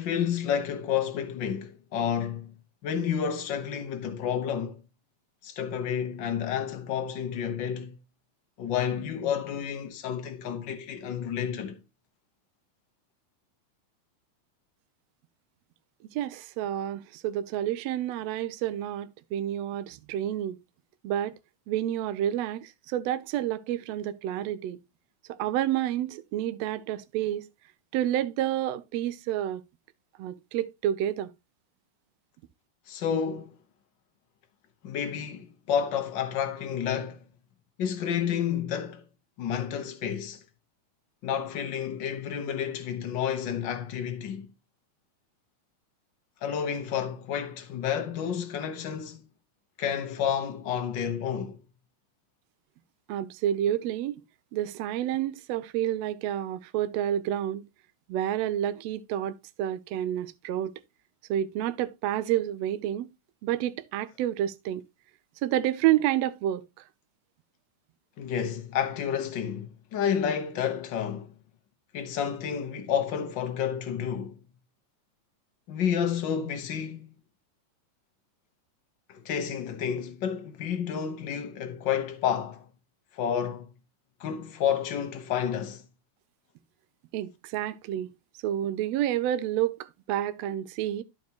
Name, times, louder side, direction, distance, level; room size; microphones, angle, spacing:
voice 1, 0.0-2.5 2.8-4.8 5.4-8.0 8.6-11.8 32.9-33.5 34.8-37.2 37.8-39.0 39.4-40.4 41.2-44.5 46.4-49.2 49.8-51.6 68.2-71.3 71.9-74.4 75.7-77.1 79.1-82.7 83.1-83.7 84.2-85.8, left 8 dB, 70° left, 1.0 m, -30 dB
voice 2, 16.1-20.6 21.0-21.3 21.7-24.8 25.4-27.5 27.9-29.6 30.2-31.3 53.1-54.2 54.5-57.7 58.1-60.7 61.3-63.1 63.4-64.8 65.4-66.6 87.1-88.1 88.4-91.0, right 12 dB, 85° right, 1.5 m, -29 dB
11.5 x 7.0 x 2.9 m
omnidirectional pair, 3.8 m